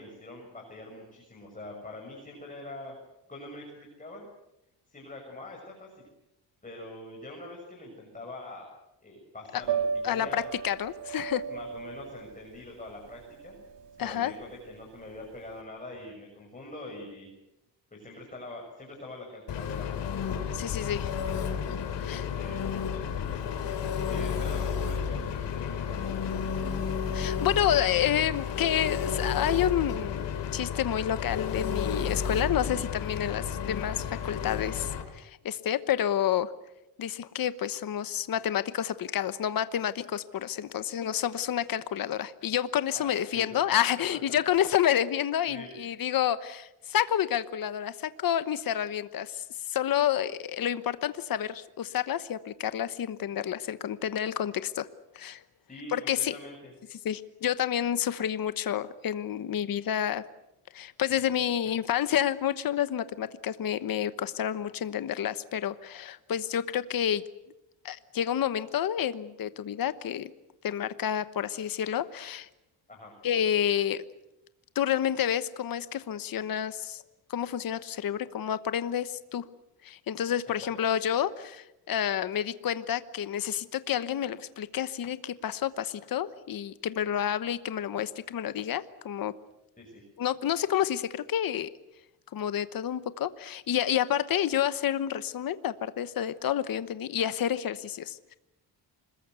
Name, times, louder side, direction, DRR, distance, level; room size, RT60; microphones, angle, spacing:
voice 1, 0.0-2.9 3.3-4.3 4.9-6.1 6.6-8.7 9.0-10.5 11.5-13.6 14.0-17.3 17.9-20.0 22.1-22.8 23.1-23.6 24.0-26.3 42.9-43.6 44.1-44.6 45.5-45.7 55.7-56.7 72.9-73.1 80.6-80.7 89.8-90.1, left 2 dB, 20° left, -1 dB, 6.9 m, -44 dB
Piano, 9.6-15.6, right 7 dB, 80° right, 3.7 m, -36 dB
voice 2, 10.0-11.4 14.0-14.3 20.5-21.1 22.0-22.2 27.1-36.5 37.0-54.9 55.1-55.4 55.9-56.3 57.0-60.2 60.7-67.2 67.8-70.3 70.6-72.5 73.2-74.0 74.7-77.0 77.3-79.4 79.8-89.3 90.2-91.7 92.3-98.2, left 10 dB, 55° left, 13 dB, 1.1 m, -29 dB
Engine, 19.5-35.0, left 7 dB, 80° left, 3.8 m, -32 dB
26.0 x 21.5 x 8.1 m, 0.89 s
cardioid pair, 135°, 42 cm